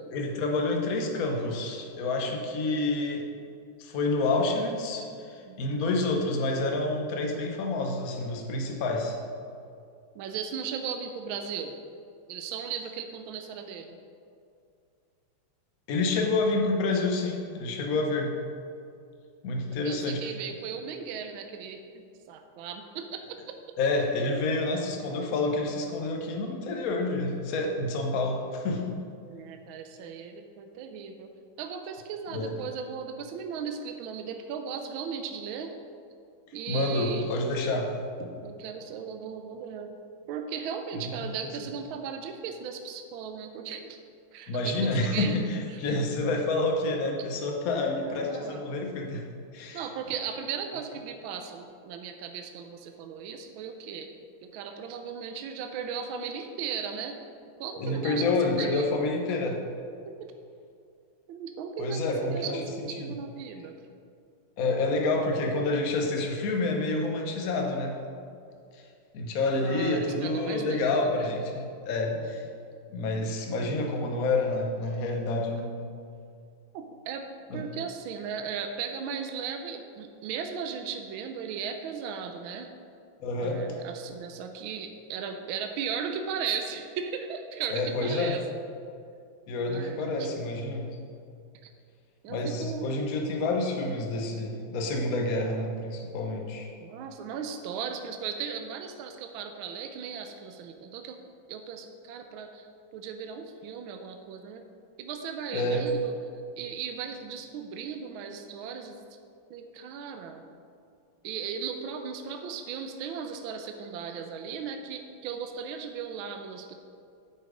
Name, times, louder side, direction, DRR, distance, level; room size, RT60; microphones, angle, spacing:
voice 1, 0.1-3.3 3.8-9.2 15.9-18.3 19.4-20.2 23.8-29.0 32.3-32.5 36.7-37.9 38.2-38.3 40.9-41.1 41.4-41.5 44.5-49.2 49.5-49.8 57.8-59.6 61.8-63.2 64.6-67.9 69.1-72.4 72.9-75.7 77.5-77.6 83.2-83.6 87.7-88.4 89.5-90.9 92.3-96.7 105.5-105.9, left 2 dB, 50° left, 2 dB, 1.2 m, -28 dB
voice 2, 5.5-5.8 10.1-11.8 12.3-14.0 19.8-23.4 29.3-31.3 31.6-35.7 36.5-37.4 38.4-39.9 40.3-44.0 44.3-45.4 46.0-46.1 48.0-48.6 49.7-54.1 54.4-57.2 57.6-59.1 60.0-60.3 61.3-63.7 69.6-71.4 72.1-72.4 76.7-82.7 83.4-88.4 89.6-90.3 92.2-93.0 96.8-101.2 101.5-102.7 102.9-104.6 105.0-106.1 106.6-109.0 109.5-110.4 111.2-116.7, right 6 dB, 75° right, 5 dB, 1.4 m, -37 dB
8.8 x 7.1 x 5.1 m, 2.4 s
omnidirectional pair, 2.3 m